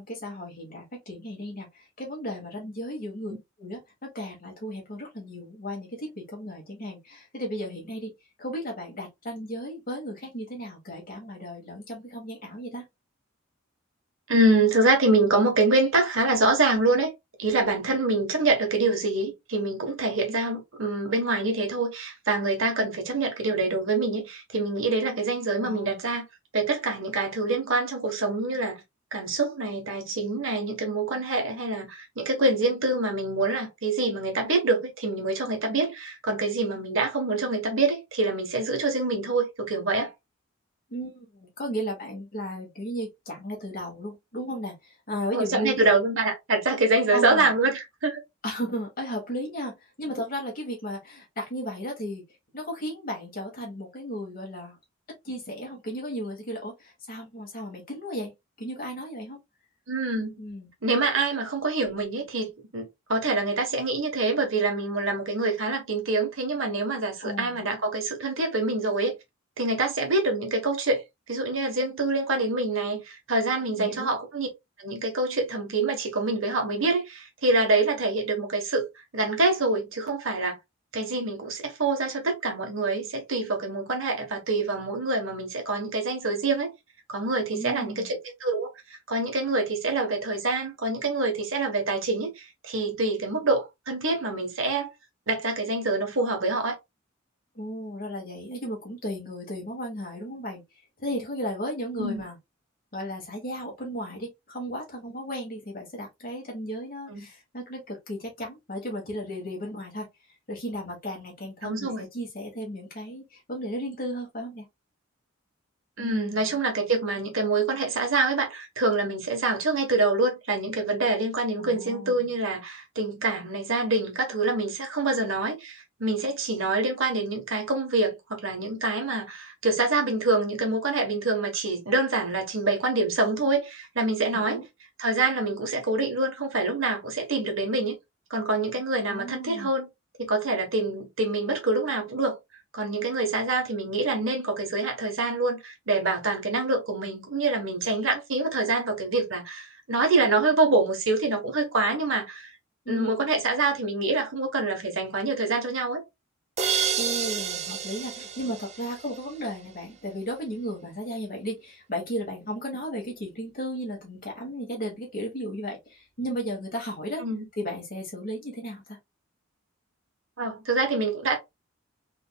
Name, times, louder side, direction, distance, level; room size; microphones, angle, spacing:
voice 1, 0.0-3.3 3.6-8.1 8.4-12.8 25.6-26.1 40.9-45.8 47.1-47.5 48.4-52.2 52.5-54.8 55.2-58.3 58.6-59.4 60.4-60.7 67.2-67.7 73.8-74.1 87.5-88.1 97.5-100.6 101.0-102.4 102.9-110.1 110.5-114.6 116.0-116.5 121.6-122.3 134.3-134.6 139.1-139.7 152.8-153.1 157.0-167.2 167.6-169.0, equal, 45° left, 1.5 m, -35 dB
voice 2, 14.3-17.1 17.4-26.2 26.5-28.8 29.1-40.1 45.3-48.2 59.9-60.4 60.8-69.1 69.6-71.0 71.3-74.5 74.8-78.9 79.1-80.6 80.9-86.7 87.1-94.9 95.3-96.8 102.0-102.2 107.1-107.3 111.6-112.0 116.0-134.6 135.0-137.9 138.3-139.9 140.2-142.4 142.7-152.6 152.9-156.0 167.2-167.4 170.4-171.4, right 2 dB, 70° right, 1.2 m, -26 dB
sound 1, 156.6-159.4, right 7 dB, 30° right, 0.4 m, -29 dB
3.6 x 3.5 x 2.3 m
head